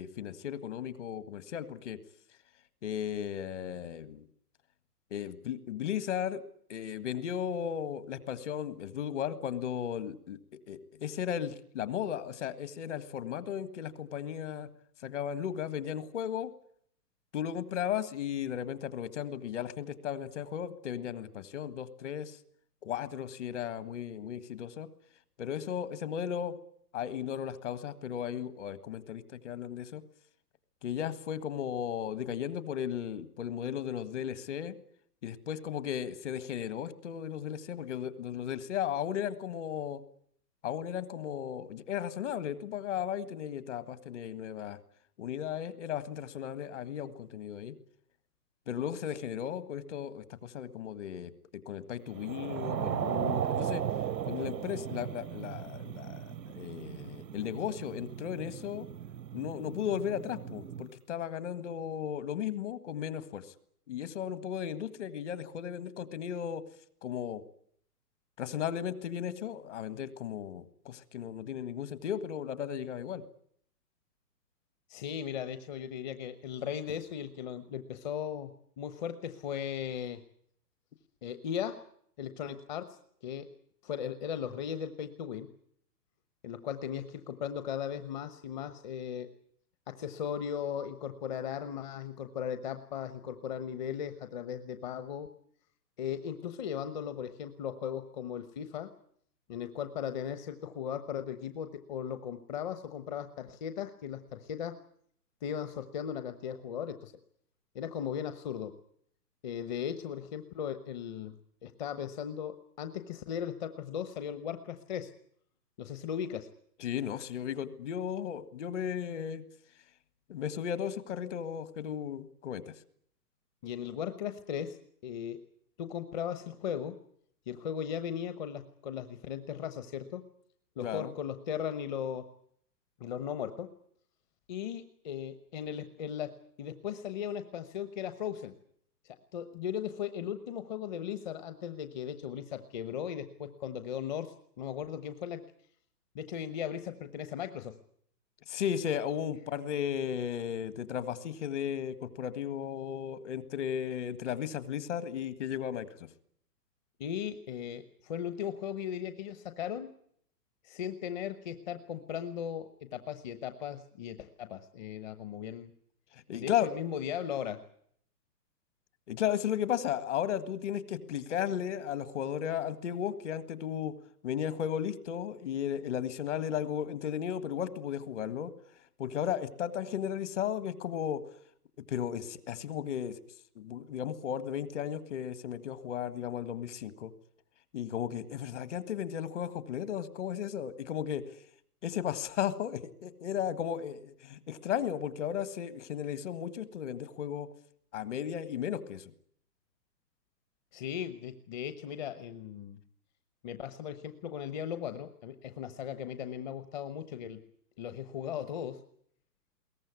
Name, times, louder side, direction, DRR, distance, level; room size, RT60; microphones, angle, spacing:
voice 1, 0.0-2.0 2.8-4.3 5.1-6.4 6.7-10.4 10.7-14.7 15.0-16.5 17.3-22.4 22.8-24.9 25.4-26.6 26.9-30.0 30.8-34.8 35.2-40.0 40.6-44.8 45.2-47.7 48.7-51.3 51.7-53.8 54.3-58.9 59.3-63.5 63.9-66.6 67.0-67.4 68.4-73.2 116.8-119.4 120.3-122.7 130.8-131.1 148.5-156.1 166.3-166.7 169.1-174.0 174.2-178.5 179.0-181.2 181.9-183.2 183.6-187.1 187.7-191.3 191.8-197.5 197.9-199.0, left 9 dB, 45° left, 13 dB, 1.8 m, -35 dB
sound 1, 52.1-60.9, right 9 dB, 80° right, 0.9 m, -37 dB
voice 2, 74.9-78.5 78.8-80.2 81.2-81.8 82.2-83.5 83.8-85.5 86.4-89.3 89.9-95.3 96.0-98.9 99.5-104.7 105.4-107.1 107.7-108.7 109.4-111.3 111.6-115.1 115.8-116.5 123.6-124.8 125.0-125.4 125.8-126.9 127.5-130.2 130.8-132.2 133.0-133.7 134.5-136.3 136.6-138.5 139.3-145.4 146.1-147.7 157.0-159.9 160.6-165.7 166.4-167.6 200.7-202.8 203.4-207.4 207.8-208.8, left 9 dB, 25° left, 9 dB, 1.0 m, -37 dB
22.0 x 18.0 x 9.6 m, 0.66 s
hypercardioid pair, 140°, 50 cm